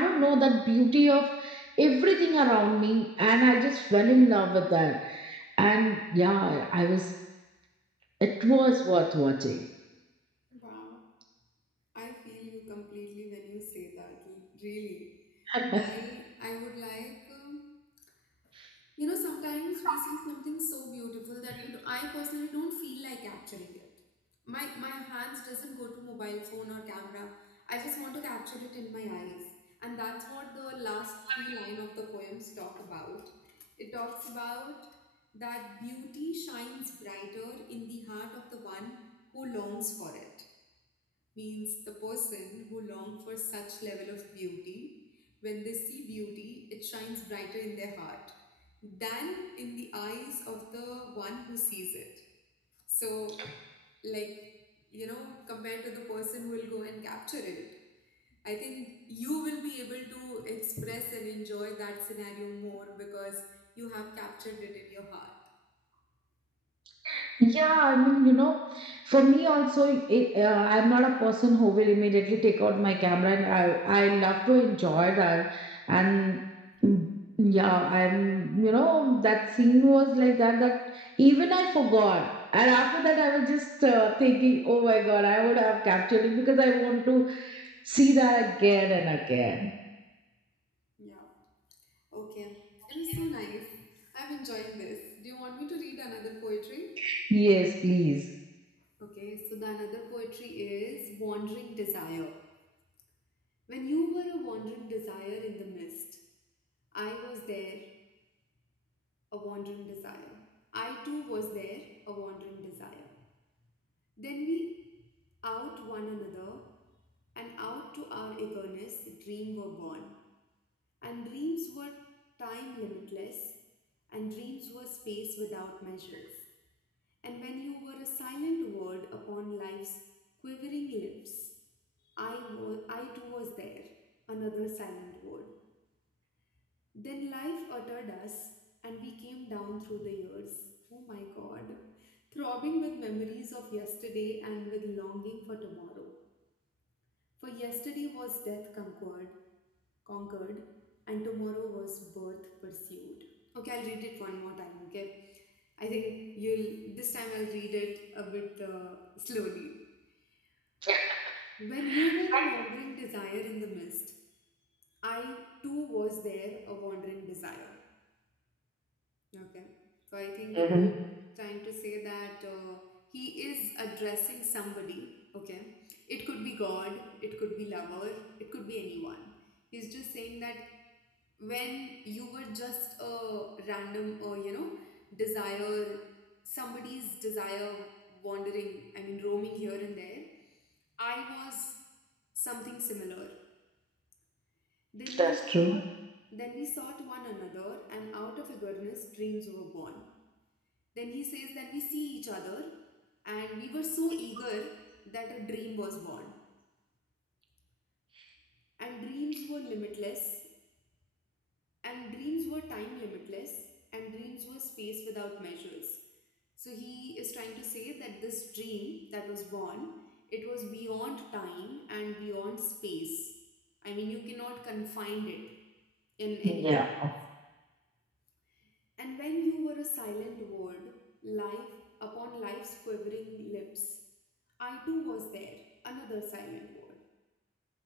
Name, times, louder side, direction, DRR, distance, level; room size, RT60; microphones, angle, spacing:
voice 1, 0.0-7.1 8.2-9.6 15.5-15.8 19.9-20.0 67.0-76.4 76.8-82.3 82.5-89.7 97.0-98.2 160.8-161.2 161.9-162.1 162.3-162.4 170.5-170.9 195.2-195.8 226.4-227.1, right 1 dB, 30° right, 3 dB, 0.7 m, -24 dB
voice 2, 10.5-11.0 11.9-15.1 15.7-17.7 19.0-23.9 24.5-27.3 27.7-29.4 29.8-33.3 33.8-34.8 35.3-39.0 39.3-40.3 41.4-44.9 45.4-48.3 48.8-52.1 53.0-53.6 54.0-54.3 54.9-57.7 58.4-63.4 63.8-65.3 91.0-91.3 92.1-92.6 92.9-93.7 94.1-97.0 99.0-102.4 103.7-106.0 106.9-107.9 109.3-110.4 110.7-113.1 114.2-114.8 115.4-116.7 117.4-120.1 121.0-122.0 122.4-123.4 124.1-126.3 127.2-129.9 130.4-131.4 132.2-133.9 134.3-135.5 136.9-138.4 138.8-140.5 140.9-146.1 147.4-149.4 150.1-150.7 151.1-153.3 153.5-155.1 155.8-159.8 161.6-164.0 165.0-167.8 169.3-169.7 170.1-170.9 171.4-172.8 173.1-179.3 179.7-180.7 181.4-186.0 186.5-190.3 191.0-191.7 192.4-193.4 194.9-195.8 196.3-200.1 201.0-202.8 203.2-204.7 205.1-206.4 208.8-210.3 211.8-213.5 213.9-215.9 216.6-220.0 220.3-223.3 223.8-225.5 226.2-226.7 229.0-231.7 232.0-233.9 234.6-237.0, left 2 dB, 50° left, 4 dB, 1.1 m, -39 dB
14.0 x 8.1 x 6.3 m, 1.1 s
head